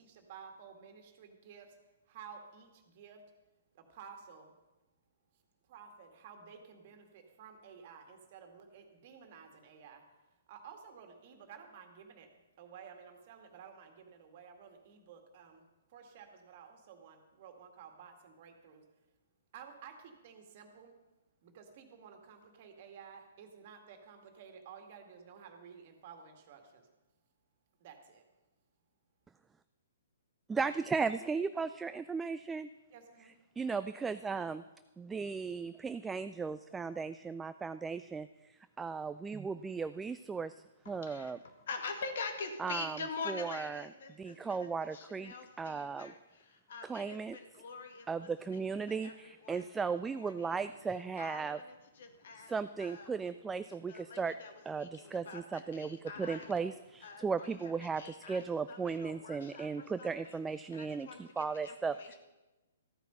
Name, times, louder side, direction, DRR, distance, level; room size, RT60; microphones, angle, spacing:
voice 1, 0.3-1.8 2.1-3.3 3.7-4.6 5.3-15.6 15.9-18.8 19.5-20.9 21.4-26.9 27.8-28.2 32.9-33.4, right 6 dB, 45° right, 5 dB, 2.0 m, -53 dB
voice 2, 30.5-32.7 33.6-34.6 35.0-38.3 38.8-40.5 40.9-41.4 42.6-43.0 43.3-43.9 44.2-46.1 46.8-47.4 48.1-51.6 52.5-54.3 54.7-62.1, right 5 dB, 10° right, 12 dB, 0.3 m, -36 dB
voice 3, 40.8-48.7 49.0-49.7 50.1-50.6 51.2-53.1 53.7-56.6 57.0-60.4 60.7-62.1, left 4 dB, 60° left, 6 dB, 1.9 m, -45 dB
14.5 x 9.2 x 5.7 m, 1.1 s
figure-of-eight pair, 120°, 0 cm